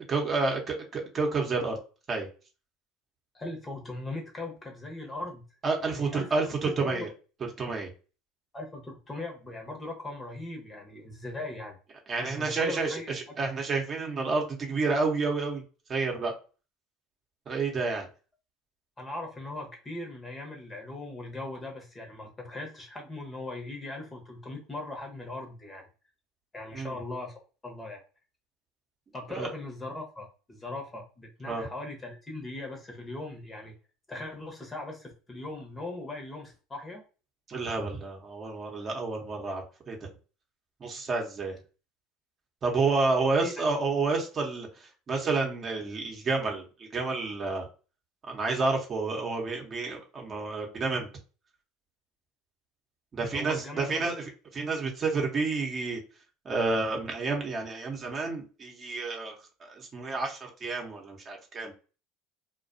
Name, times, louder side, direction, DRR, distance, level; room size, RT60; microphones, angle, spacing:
voice 1, 0.1-1.8 2.1-2.3 5.6-7.1 7.6-7.9 12.1-15.6 15.9-16.3 17.5-18.1 26.7-27.0 29.3-29.5 31.5-31.7 37.5-40.1 40.8-41.6 42.6-47.7 48.3-51.1 53.1-54.1 54.5-56.0 56.4-61.7, right 3 dB, 35° right, 1 dB, 0.8 m, -30 dB
voice 2, 3.3-5.4 5.8-6.3 6.6-7.1 8.5-11.8 12.2-13.5 19.0-25.9 26.5-27.3 27.6-28.0 29.1-33.7 34.1-37.0 43.2-43.5 53.3-54.1, left 2 dB, 20° left, 2 dB, 0.9 m, -39 dB
2.3 x 2.2 x 2.6 m, 0.34 s
hypercardioid pair, 75°, 0 cm